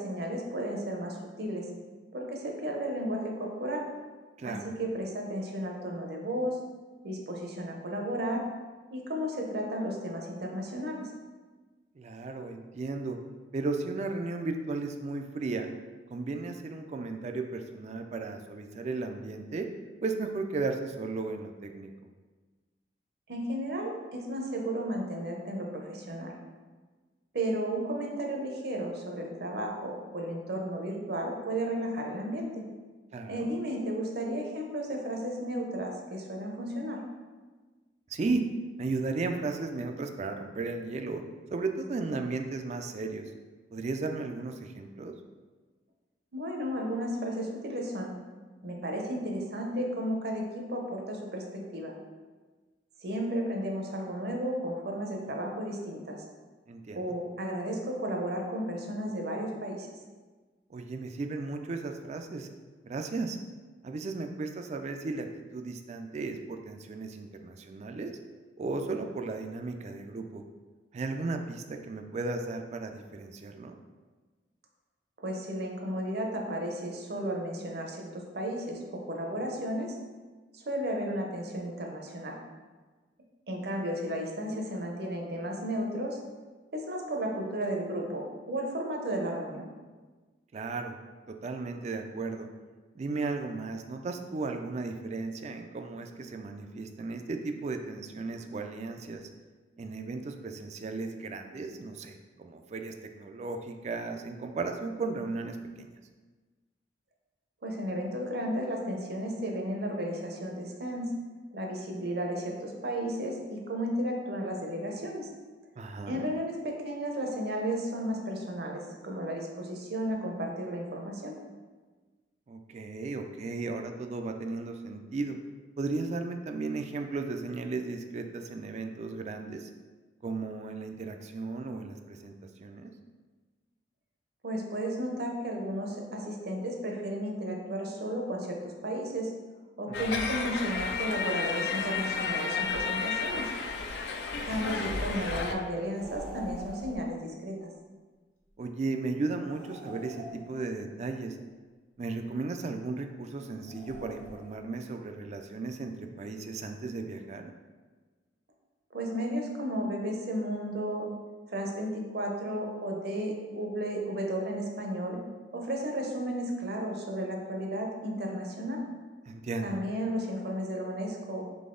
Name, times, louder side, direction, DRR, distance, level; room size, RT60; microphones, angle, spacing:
voice 1, 0.0-1.7 2.1-3.8 4.4-6.6 7.0-8.4 8.9-11.1 23.3-26.4 27.3-32.6 33.3-37.0 46.3-48.1 48.6-51.9 53.0-56.2 57.0-60.0 75.2-80.0 80.5-82.4 83.5-86.2 86.7-89.7 107.6-111.1 111.5-115.3 116.1-121.3 134.4-139.3 139.8-143.5 144.4-147.7 158.9-161.1 161.5-165.2 165.5-168.8 169.6-171.5, equal, 60° right, 1 dB, 0.7 m, -33 dB
voice 2, 4.4-4.7 12.0-13.2 13.5-15.7 16.1-19.7 20.0-21.9 33.1-33.5 38.1-38.4 38.8-41.2 41.5-43.3 43.7-45.1 56.7-57.1 60.7-62.5 62.8-63.4 63.8-68.1 68.6-70.4 70.9-73.8 90.5-91.0 91.3-92.5 92.9-99.3 99.8-105.9 115.8-116.2 122.5-125.4 125.8-129.7 130.2-132.9 139.9-140.2 144.8-144.9 148.6-151.4 152.0-157.5 169.3-169.8, right 3 dB, 40° right, 5 dB, 0.3 m, -35 dB
sound 1, 139.9-145.5, left 4 dB, 65° left, 0.4 m, -32 dB
sound 2, 145.9-147.2 149.5-150.9 153.6-154.8, right 1 dB, 45° left, 0.9 m, -45 dB
3.9 x 3.5 x 3.7 m, 1.3 s
head